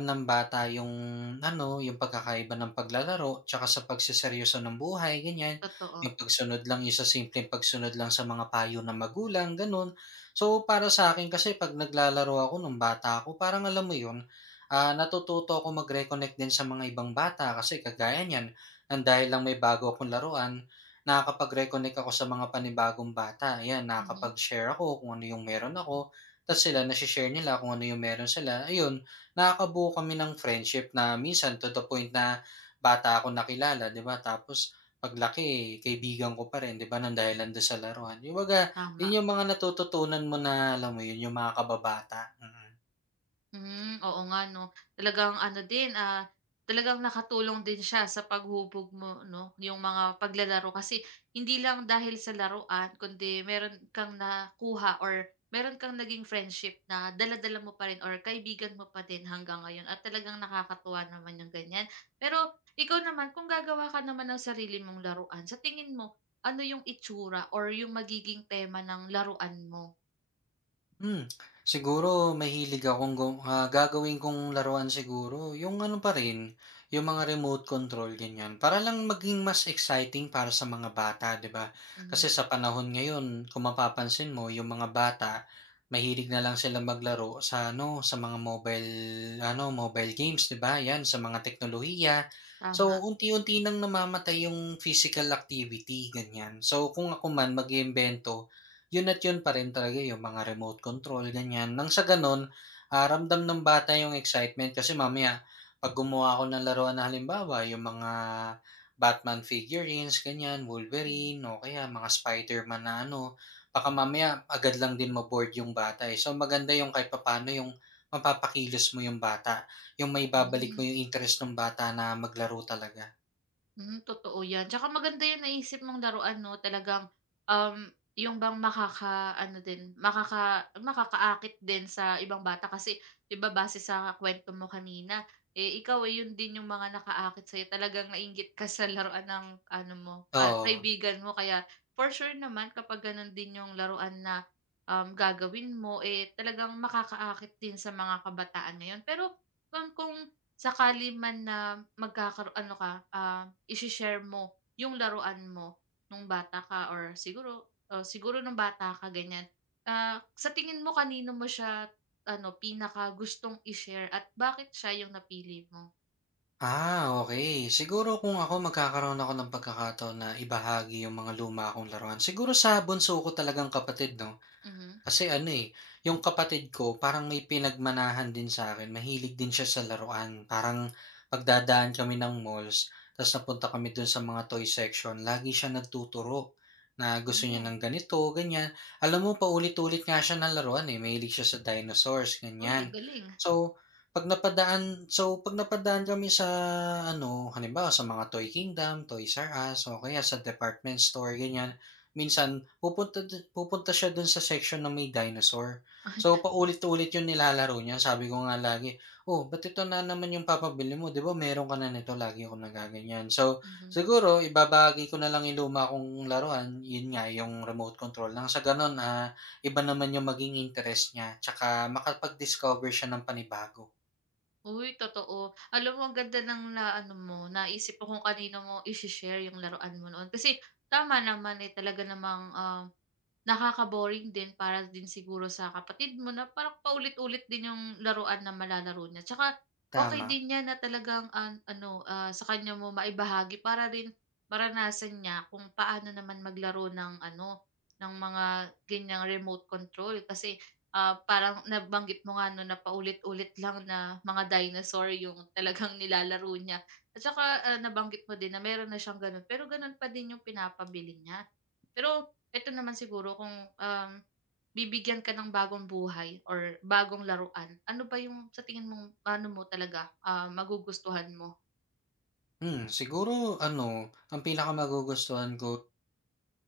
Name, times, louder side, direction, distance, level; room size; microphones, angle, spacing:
voice 1, 0.0-34.7 35.0-42.7 71.0-117.7 118.1-123.1 140.3-140.8 166.6-174.3 174.6-174.7 175.1-186.4 187.0-193.1 193.4-193.7 194.1-223.9 239.9-240.3 272.6-275.8, left 2 dB, 15° left, 0.7 m, -30 dB
voice 2, 24.0-24.3 38.8-39.1 43.5-44.7 45.0-46.3 46.7-55.2 55.5-62.5 62.8-66.1 66.4-69.9 82.0-82.3 92.6-93.0 111.1-111.2 120.5-120.8 123.8-127.1 127.5-127.9 128.2-131.4 131.6-135.2 135.6-144.4 144.9-149.3 149.7-150.3 150.6-154.5 154.8-155.7 156.1-157.6 157.9-159.4 159.9-161.9 162.3-165.9 174.6-175.0 187.3-187.7 192.6-193.4 206.0-206.2 213.6-213.9 224.6-232.9 233.5-235.7 236.0-239.5 240.0-244.1 244.5-247.6 248.0-261.4 262.0-262.2 262.6-264.2 264.7-271.5, right 6 dB, 70° right, 0.6 m, -34 dB
4.2 x 3.9 x 2.8 m
head